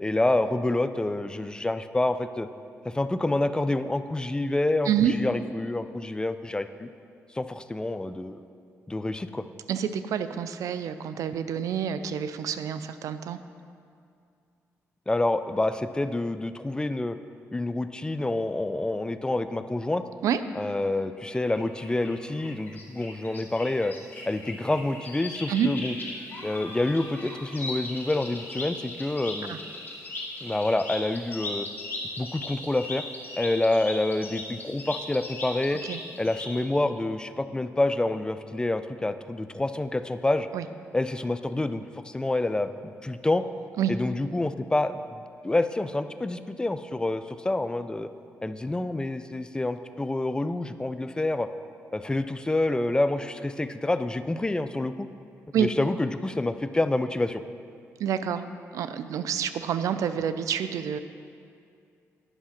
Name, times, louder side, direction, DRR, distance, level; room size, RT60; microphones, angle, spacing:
voice 1, 0.0-2.5 2.8-6.9 7.3-8.4 8.9-9.5 15.1-17.2 17.5-20.0 20.6-23.9 24.3-25.9 26.4-29.6 30.4-31.7 32.2-33.0 33.4-35.8 36.2-40.5 40.9-43.5 43.9-48.1 48.4-51.5 51.9-55.1 55.6-57.4, left 2 dB, 15° left, 11 dB, 0.4 m, -27 dB
voice 2, 9.7-13.4 20.2-20.4 25.5-25.7 29.4-29.6 35.8-36.0 40.5-40.6 43.8-43.9 55.5-55.7 58.0-58.5 58.7-61.0, right 9 dB, 80° right, 11 dB, 0.4 m, -27 dB
sound 1, 21.3-36.6, left 2 dB, 35° left, 2.1 m, -38 dB
9.9 x 5.6 x 5.8 m, 2.4 s
cardioid pair, 80°, 6 cm